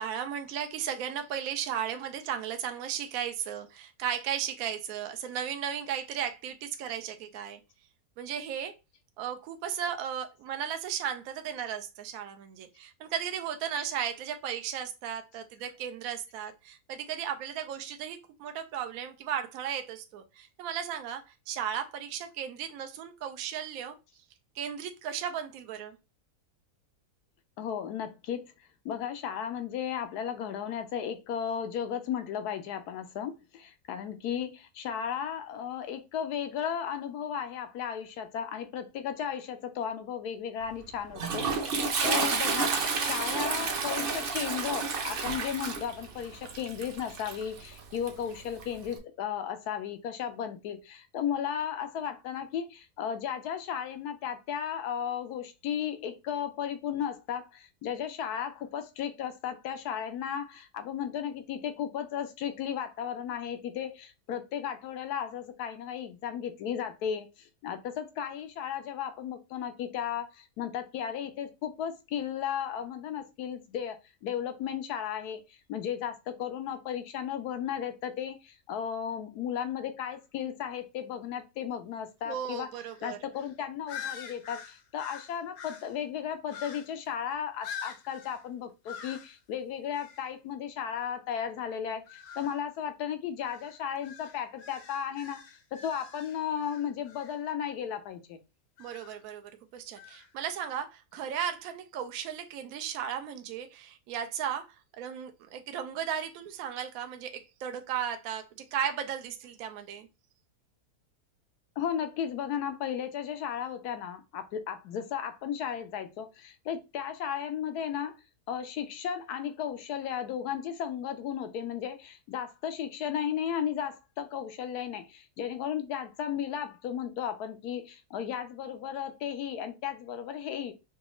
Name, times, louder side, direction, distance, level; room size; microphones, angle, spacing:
voice 1, 0.0-7.6 8.2-8.8 9.2-23.9 24.6-26.0 82.2-83.2 98.8-110.1, right 9 dB, 70° right, 1.0 m, -35 dB
voice 2, 27.6-28.4 28.8-74.0 74.2-75.4 75.7-95.4 95.7-98.4 111.8-118.1 118.5-130.7, left 8 dB, 85° left, 1.2 m, -35 dB
Toilet flush, 40.6-49.0, right 4 dB, 50° right, 0.7 m, -31 dB
sound 1, 82.8-83.0 83.3-83.5 83.9-86.0 86.5-87.1 87.6-88.4 88.9-89.3 89.9-90.3 92.1-92.6 93.4-97.4 98.8-99.2 100.0-100.3, left 7 dB, 65° left, 0.9 m, -45 dB
5.1 x 2.3 x 3.0 m
omnidirectional pair, 1.6 m